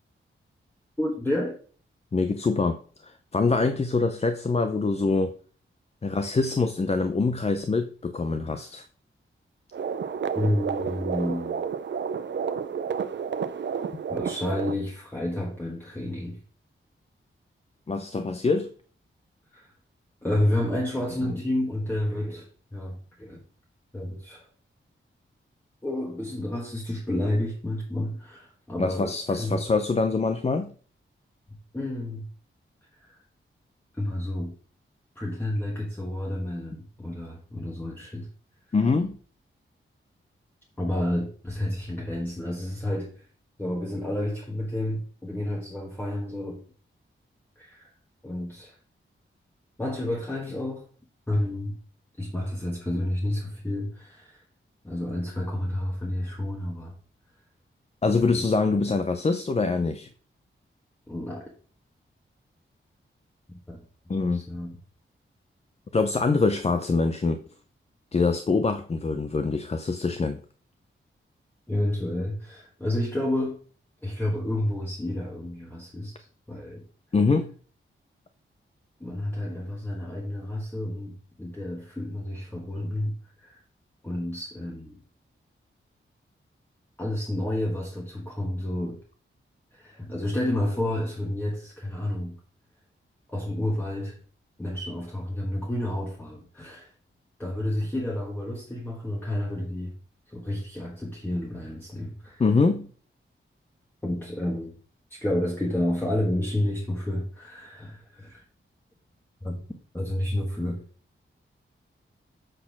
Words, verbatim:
Gut, dir? Mir geht's super. Wann war eigentlich so das letzte Mal, wo du so Rassismus in deinem Umkreis mitbekommen hast? Hm, Wahrscheinlich Freitag beim Training. Was ist da passiert? Äh, wir haben einen Schwarzen im Team und der wird, ja, der, der wird oh, ein bisschen rassistisch beleidigt manchmal. Was, Aber was, was, was hörst du dann so manchmal? hm, immer so, pretend like it's a watermelon oder, oder so ein Shit. Mhm. Aber das hält sich in Grenzen. Also es ist halt, so, wir sind alle richtig gut mit dem. Wir gehen halt zusammen feiern so. Und manche übertreiben es auch. Ähm, ich mache das jetzt persönlich nicht so viel. Also ein, zwei Kommentare verliere ich schon, aber Also würdest du sagen, du bist ein Rassist oder eher nicht? nein. Mhm. So. Glaubst du, andere schwarze Menschen, die das beobachten würden, würden dich rassistisch nennen? Eventuell. Also ich glaube, ich glaube, irgendwo ist jeder irgendwie Rassist, weil Mhm. man hat halt einfach seine eigene Rasse und mit der fühlt man sich verbunden. Und ähm, alles Neue, was dazu kommt, so. Also stell dir mal vor, es würden jetzt, keine Ahnung, aus dem Urwald Menschen auftauchen, die haben eine grüne Hautfarbe. Da würde sich jeder darüber lustig machen und keiner würde die so richtig akzeptieren oder ernst nehmen. Mhm. Und ähm, ich glaube, das gilt dann auch für alle Menschen, nicht nur für, also nicht nur für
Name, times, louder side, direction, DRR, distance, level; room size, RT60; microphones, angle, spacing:
voice 1, 1.0-1.6 10.3-11.6 14.1-16.4 19.5-19.7 20.2-23.4 23.9-24.5 25.8-29.6 31.7-32.2 33.0-33.2 33.9-34.5 35.1-38.3 40.8-43.3 43.6-46.6 47.6-47.9 48.2-48.8 49.8-50.8 51.3-51.8 52.2-54.4 54.8-56.9 58.1-58.5 61.1-61.5 63.5-63.8 64.2-64.8 71.7-73.6 74.0-76.1 76.5-76.8 79.0-83.6 84.0-85.0 87.0-89.0 89.7-92.4 93.3-94.2 94.6-96.9 97.4-99.9 100.3-102.4 104.0-104.7 105.1-108.4 109.4-109.6 109.9-110.8, left 1 dB, 10° left, -1 dB, 1.4 m, -30 dB
voice 2, 2.1-5.3 6.0-8.9 17.9-18.7 28.8-30.8 38.7-39.2 58.0-60.1 64.1-64.4 65.9-67.4 68.1-70.4 77.1-77.5 102.4-102.9, left 3 dB, 30° left, 8 dB, 0.5 m, -24 dB
sound 1, 9.7-14.8, right 6 dB, 60° right, 0.6 m, -30 dB
7.7 x 4.3 x 5.9 m, 0.42 s
wide cardioid pair, 140°, 21 cm